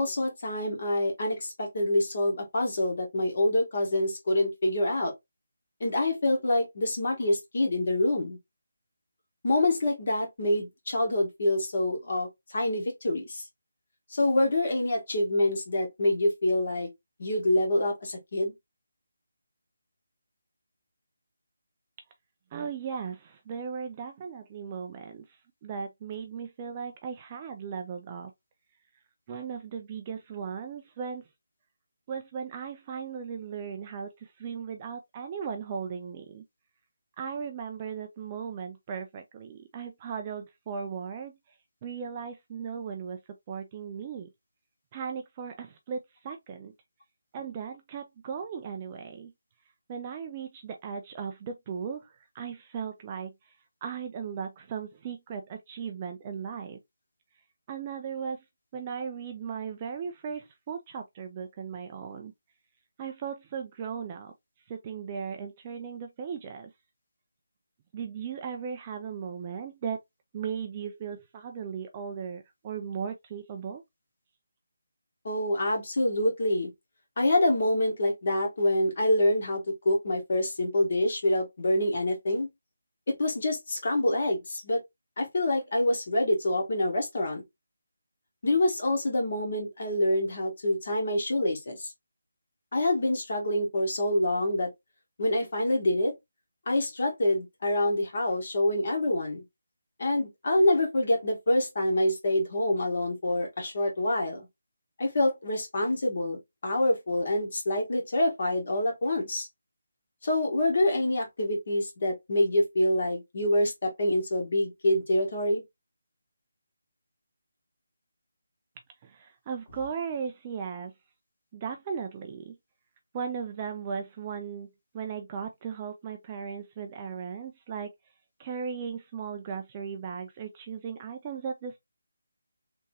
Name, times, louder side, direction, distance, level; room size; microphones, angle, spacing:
voice 1, 0.0-5.1 5.8-8.4 9.4-13.4 14.1-16.9 17.2-18.5 75.2-76.7 77.2-82.5 83.1-84.8 85.2-87.4 88.4-91.9 92.7-94.7 95.2-96.1 96.7-99.4 100.0-104.5 105.0-109.5 110.2-115.6, left 1 dB, 40° left, 1.6 m, -26 dB
voice 2, 22.5-28.3 29.3-31.2 32.1-36.4 37.2-41.4 41.8-43.2 43.5-44.3 44.9-46.7 47.3-49.3 49.9-53.5 53.8-56.8 57.7-58.4 58.7-62.3 63.0-64.3 64.7-66.7 67.9-70.0 70.3-73.8 119.0-120.9 121.5-122.6 123.1-127.9 128.4-131.8, right 6 dB, 15° right, 0.3 m, -37 dB
3.4 x 3.2 x 2.7 m
figure-of-eight pair, 175°, 0 cm